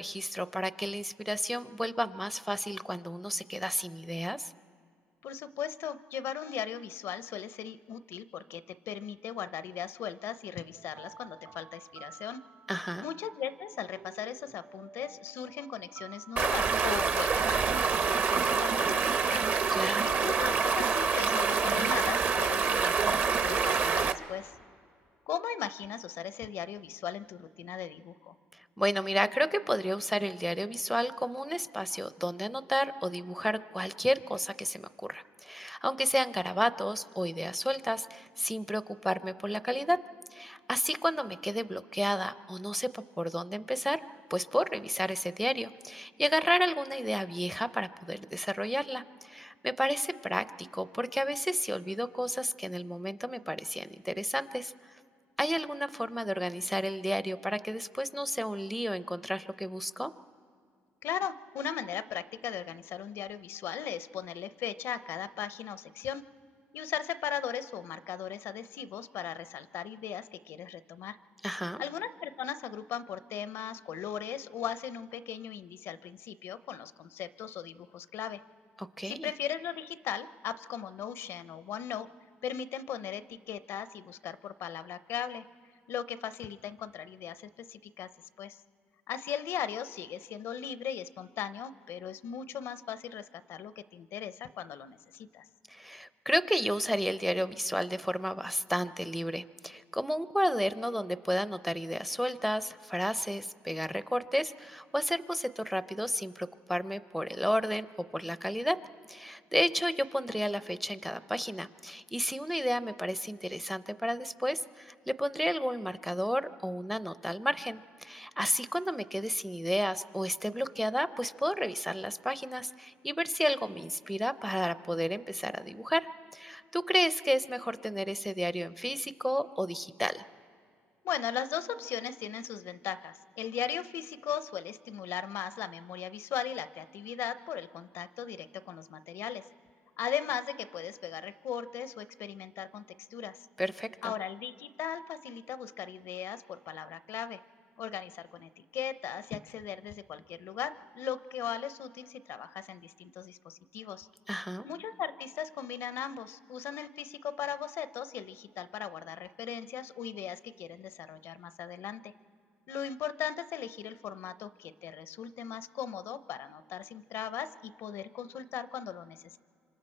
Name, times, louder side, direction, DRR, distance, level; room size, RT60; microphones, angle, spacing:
voice 1, 0.0-4.5 12.7-13.1 19.7-20.0 28.8-40.0 40.3-44.0 44.3-54.7 55.4-60.1 71.4-71.8 78.8-79.3 95.7-107.9 108.1-108.8 109.1-130.2 143.6-144.1 154.3-154.7, equal, ahead, 13 dB, 0.5 m, -32 dB
voice 2, 5.2-12.4 13.0-17.7 18.1-19.5 20.0-24.5 25.3-28.3 61.0-66.2 66.7-71.2 71.8-78.4 79.1-82.1 82.4-85.5 85.9-88.1 88.4-88.6 89.1-95.4 131.0-139.4 140.0-142.8 143.1-143.4 144.0-147.4 147.8-154.1 154.6-162.1 162.7-169.4, left 9 dB, 70° left, 14 dB, 0.5 m, -38 dB
sound 1, 10.7-23.8, right 6 dB, 65° right, 3.5 m, -54 dB
Stream, 16.4-24.1, right 5 dB, 45° right, 0.7 m, -27 dB
26.0 x 26.0 x 4.4 m, 2.4 s
cardioid pair, 120°, 4 cm